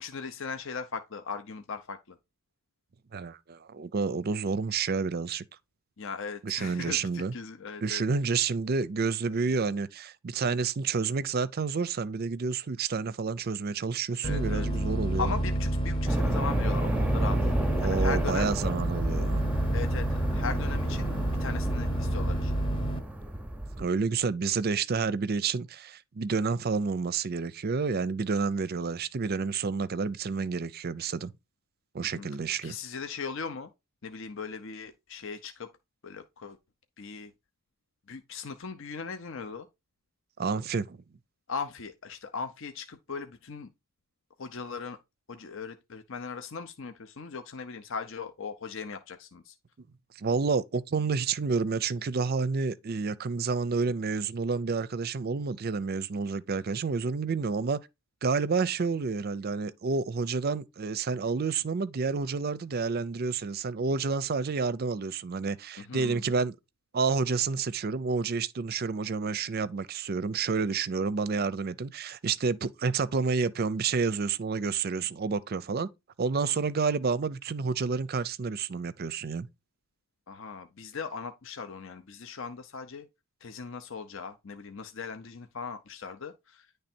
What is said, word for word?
Üçünde de istenen şeyler farklı. Argümanlar farklı. He, o da o da zormuş ya birazcık. Ya evet. Düşününce şimdi. Evet, evet. Düşününce şimdi gözle büyüyor hani. Bir tanesini çözmek zaten zor. Sen bir de gidiyorsun üç tane falan çözmeye çalışıyorsun. Evet. Birazcık zor oluyor. Ama bir buçuk, bir buçuk sene zaman veriyorlar onlara rahat. Yani Oo, her dönem, bayağı zaman oluyor. Evet evet. Her dönem için bir tanesini istiyorlar işte. Öyle güzel. Bizde de işte her biri için bir dönem falan olması gerekiyor. Yani bir dönem veriyorlar işte. Bir dönemin sonuna kadar bitirmen gerekiyor bizde de. O Hı hı. şekilde Peki işliyor. sizce de şey oluyor mu? Ne bileyim böyle bir şeye çıkıp böyle ko- bir büyük sınıfın büyüğüne ne deniyordu? Amfi. Amfi. İşte amfiye çıkıp böyle bütün hocaların hoca öğret öğretmenler arasında mı sunum yapıyorsunuz yoksa ne bileyim sadece o, o hocaya mı yapacaksınız? Valla o konuda hiç bilmiyorum ya çünkü daha hani e, yakın bir zamanda öyle mezun olan bir arkadaşım olmadı ya da mezun olacak bir arkadaşım o yüzden onu bilmiyorum ama galiba şey oluyor herhalde hani o hocadan e, sen alıyorsun ama diğer hocalar da değerlendiriyor seni. Sen o hocadan sadece yardım alıyorsun. Hani Hı diyelim hı. ki ben A hocasını seçiyorum. O hocaya işte danışıyorum hocam ben şunu yapmak istiyorum. Şöyle düşünüyorum bana yardım edin. İşte bu hesaplamayı yapıyorum bir şey yazıyorsun ona gösteriyorsun o bakıyor falan. Ondan sonra galiba ama bütün hocaların karşısında bir sunum yapıyorsun ya. Aha, bizde anlatmışlardı onu yani. Bizde şu anda sadece tezin nasıl olacağı, ne bileyim nasıl değerlendireceğini falan anlatmışlardı.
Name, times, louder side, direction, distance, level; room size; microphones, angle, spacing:
voice 1, 0.0-2.2 6.0-8.0 14.2-14.7 15.2-17.4 17.8-18.5 19.7-22.5 32.1-32.3 32.6-33.7 34.0-35.7 36.0-36.6 37.0-37.3 38.1-39.7 41.5-43.7 44.4-45.0 45.3-49.5 65.8-66.2 80.3-83.1 83.4-86.7, left 5 dB, 60° left, 0.7 m, -38 dB
voice 2, 3.1-5.4 6.4-7.3 7.8-15.3 17.8-19.4 23.8-31.3 31.9-32.8 40.4-41.0 50.2-57.8 58.2-66.6 66.9-75.9 76.2-79.5, right 4 dB, 45° right, 0.5 m, -29 dB
sound 1, 14.2-23.0, right 1 dB, 25° left, 0.9 m, -30 dB
sound 2, 16.1-23.8, right 1 dB, 5° right, 0.7 m, -31 dB
10.0 x 3.4 x 4.3 m
head